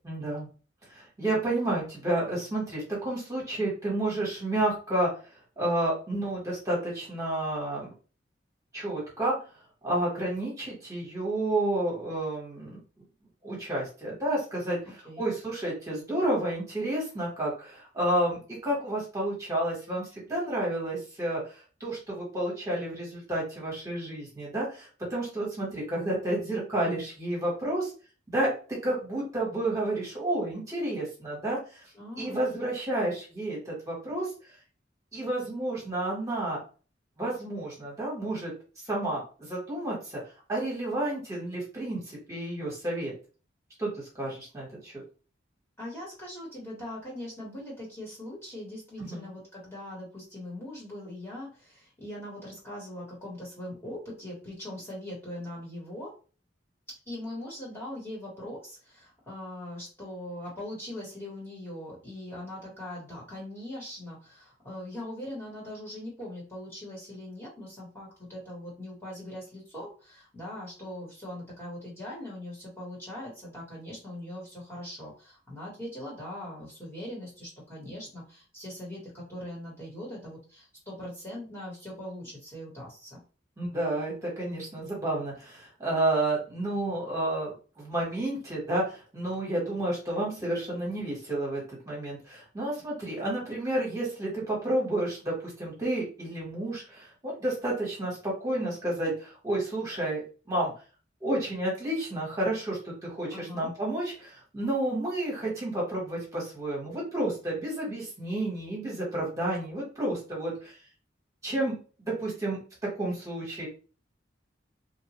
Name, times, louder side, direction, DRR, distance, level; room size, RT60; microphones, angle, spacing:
voice 1, 0.0-0.5 0.9-5.1 5.6-7.9 8.7-9.4 9.8-12.8 13.4-14.8 15.2-21.5 21.8-27.9 28.3-31.8 32.2-34.3 35.1-36.6 37.2-38.5 38.9-39.2 39.5-40.2 40.5-43.1 43.8-43.9 44.1-44.9 49.1-49.2 83.6-100.7 101.2-110.8 111.4-111.7 112.1-112.6 113.0-113.7, right 1 dB, 20° right, -5 dB, 1.2 m, -30 dB
voice 2, 31.9-32.4 45.8-56.1 57.1-83.2 103.3-103.7, left 1 dB, 15° left, -5 dB, 1.3 m, -41 dB
2.8 x 2.4 x 3.0 m, 0.36 s
head